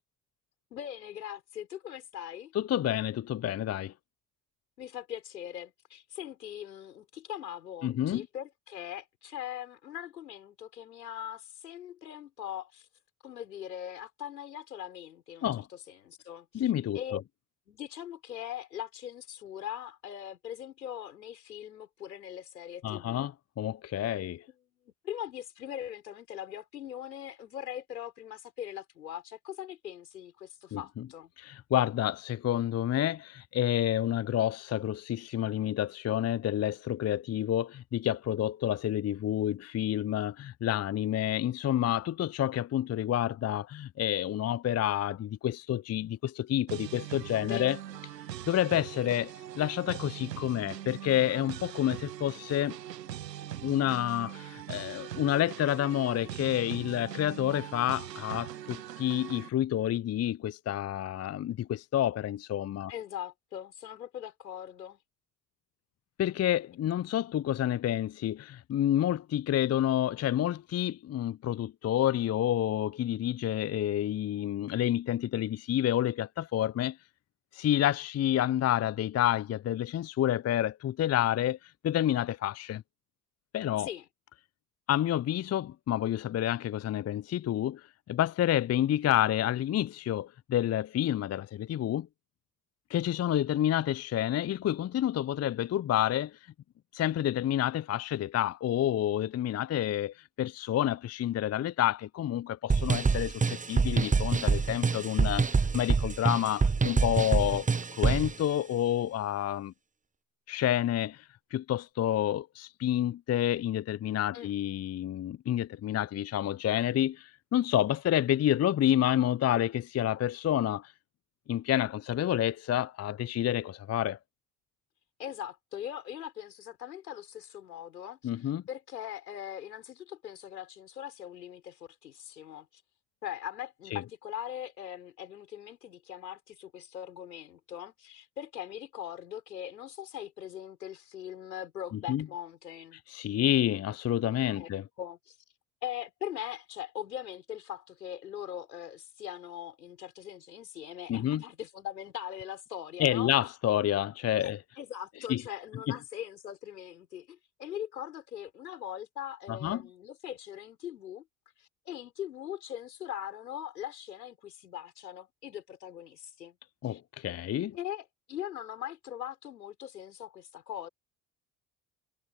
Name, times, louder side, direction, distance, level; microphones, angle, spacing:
voice 1, 0.7-2.5 4.8-12.9 13.2-15.5 15.9-17.2 17.7-23.2 25.0-31.3 47.4-47.7 62.9-65.0 83.8-84.1 114.3-114.5 125.2-132.7 133.2-143.0 144.5-144.7 145.0-145.4 145.8-153.3 154.4-154.5 154.8-161.3 161.6-166.6 166.8-167.0 167.7-170.9, left 10 dB, 80° left, 6.4 m, -41 dB
voice 2, 2.5-3.9 7.8-8.2 15.4-15.7 16.5-17.0 22.8-24.4 30.7-31.1 31.4-47.8 48.5-52.8 53.6-62.9 66.2-77.0 77.5-81.6 81.8-82.8 83.5-83.9 84.9-92.1 92.9-96.3 96.9-107.7 108.0-109.7 110.5-111.2 111.5-120.9 121.5-124.2 128.2-128.6 133.9-134.0 142.1-142.2 143.1-144.8 151.1-151.4 153.0-154.6 155.3-155.4 155.9-156.0 159.5-159.8 166.8-167.8, left 12 dB, 30° left, 0.7 m, -29 dB
sound 1, 46.7-59.5, right 11 dB, 85° right, 1.3 m, -41 dB
sound 2, 102.7-108.3, right 4 dB, 15° right, 1.0 m, -26 dB
figure-of-eight pair, 50°, 49 cm